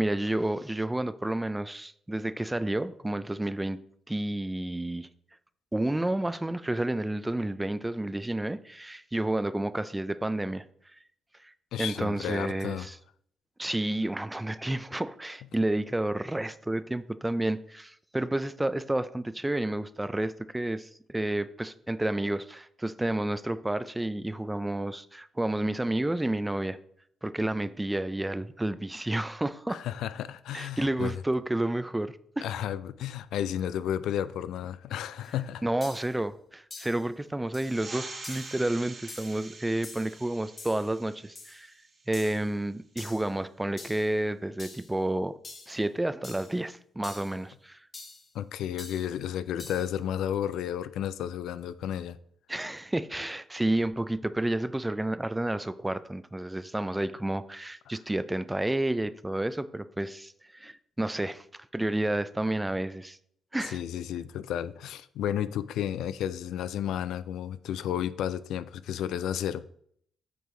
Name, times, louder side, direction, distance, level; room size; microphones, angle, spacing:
voice 1, 0.0-3.8 4.1-5.1 5.7-10.6 11.4-11.5 11.8-13.0 13.6-26.8 27.2-29.8 30.5-32.5 35.6-41.7 42.1-45.4 45.7-47.8 52.5-63.2 63.5-63.8, right 1 dB, 10° right, 0.4 m, -30 dB
voice 2, 11.7-12.9 29.7-31.2 32.4-35.7 48.3-52.2 63.7-69.6, left 10 dB, 80° left, 0.3 m, -32 dB
sound 1, 35.2-35.3 35.8-36.2 36.7-37.1 37.5-37.8 38.2-38.6 39.1-39.4 39.8-40.2 40.6-40.9 41.4-41.6 42.1-42.5 43.0-43.3 43.8-44.1 44.6-44.9 45.4-45.8 46.2-46.6 47.0-47.4 47.9-48.3 48.8-49.1 49.6-49.9, left 3 dB, 35° left, 1.4 m, -45 dB
sound 2, 37.5-42.6, right 3 dB, 35° right, 1.4 m, -45 dB
8.1 x 4.6 x 3.8 m
cardioid pair, 90°, 0 cm